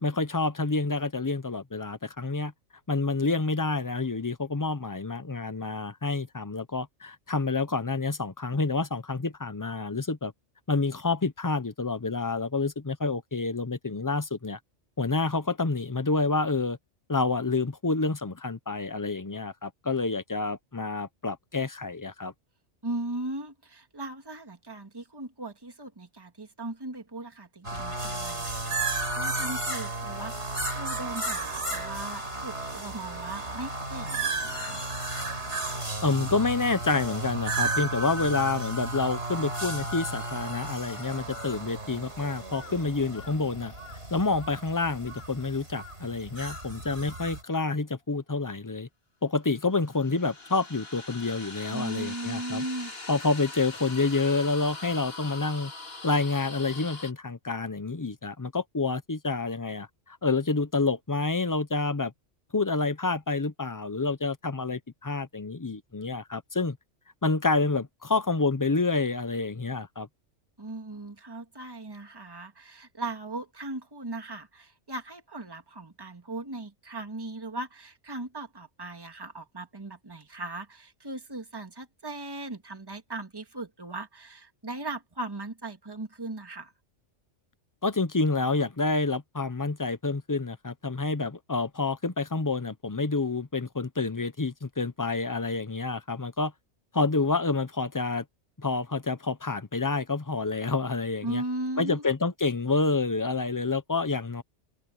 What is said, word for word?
ไม่ค่อยชอบถ้าเลี่ยงได้ก็จะเลี่ยงตลอดเวลาแต่ครั้งเนี้ยมันมันเลี่ยงไม่ได้แล้วอยู่ดีๆเขาก็มอบหมายมางานมาให้ทำแล้วก็ทำไปแล้วก่อนหน้าเนี้ยสองครั้งเพียงแต่ว่าสองครั้งที่ผ่านมารู้สึกแบบมันมีข้อผิดพลาดอยู่ตลอดเวลาเราก็รู้สึกไม่ค่อยโอเครวมไปถึงล่าสุดเนี่ยหัวหน้าเขาก็ตำหนิมาด้วยว่าเออเราอะลืมพูดเรื่องสำคัญไปอะไรอย่างเงี้ยอะครับก็เลยอยากจะมาปรับแก้ไขอะครับ อืมแล้วสถานการณ์ที่คุณกลัวที่สุดในการที่จะต้องขึ้นไปพูดอะค่ะจริงๆแล้วคืออะไรกลัวทำผิดหรือว่ากลัวโดนด่าหรือว่าถูกกลัวมองว่าไม่เก่งอะไรอย่างเงี้ยค่ะเอ่อก็ไม่แน่ใจเหมือนกันนะครับเพียงแต่ว่าเวลาเหมือนแบบเราขึ้นไปพูดในที่สาธารณะอะไรอย่างเงี้ยมันจะตื่นเวทีมากๆพอขึ้นมายืนอยู่ข้างบนน่ะแล้วมองไปข้างล่างมีแต่คนไม่รู้จักอะไรอย่างเงี้ยผมจะไม่ค่อยกล้าที่จะพูดเท่าไรเลยปกติก็เป็นคนที่แบบชอบอยู่ตัวคนเดียวอยู่แล้วอือะไรอย่างเงี้ยครับมพอพอไปเจอคนเยอะๆแล้วแล้วให้เราต้องมานั่งรายงานอะไรที่มันเป็นทางการอย่างงี้อีกอะมันก็กลัวที่จะยังไงอะเอ่อเราจะดูตลกไหมเราจะแบบ พูดอะไรพลาดไปหรือเปล่าหรือเราจะทำอะไรผิดพลาดอย่างงี้อีกอย่างเงี้ยอะครับซึ่งมันกลายเป็นแบบข้อกังวลไปเรื่อยอะไรอย่างเงี้ยอะครับ อืมเข้าใจนะคะแล้วทางคุณนะคะอยากให้ผลลัพธ์ของการพูดในครั้งนี้หรือว่าครั้งต่อๆไปอะค่ะออกมาเป็นแบบไหนคะคือสื่อสารชัดเจนทำได้ตามที่ฝึกหรือว่าได้รับความมั่นใจเพิ่มขึ้นนะคะก็จริงๆแล้วอยากได้รับความมั่นใจเพิ่มขึ้นนะครับทำให้แบบเอ่อพอขึ้นไปข้างบนอะผมไม่ดูเป็นคนตื่นเวทีจนเกินไปอะไรอย่างเงี้ยอะครับมันก็พอดูว่าเออมันพอจะพอพอจะพอผ่านไปได้ก็พอแล้วอะไรอย่างอืเงี้ยไม่จำเป็นมต้องเก่งเวอร์หรืออะไรเลยแล้วก็อย่างน้อย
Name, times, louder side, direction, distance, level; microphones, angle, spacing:
voice 1, 0.0-2.5 2.9-10.3 10.7-14.6 15.0-16.8 17.1-22.3 36.0-43.7 44.1-48.9 49.2-52.6 53.1-55.7 56.0-62.1 62.5-66.8 67.2-70.1 87.8-96.5 96.9-98.2 98.6-101.4 101.8-104.4, left 3 dB, 20° left, 0.6 m, -28 dB
voice 2, 22.8-34.9 51.7-52.9 70.6-86.7 101.2-102.0, right 2 dB, 20° right, 1.9 m, -38 dB
sound 1, 27.6-47.4, right 2 dB, 65° right, 4.8 m, -33 dB
sound 2, 42.0-47.1 49.6-57.1, left 2 dB, 55° left, 3.1 m, -44 dB
omnidirectional pair, 1.2 m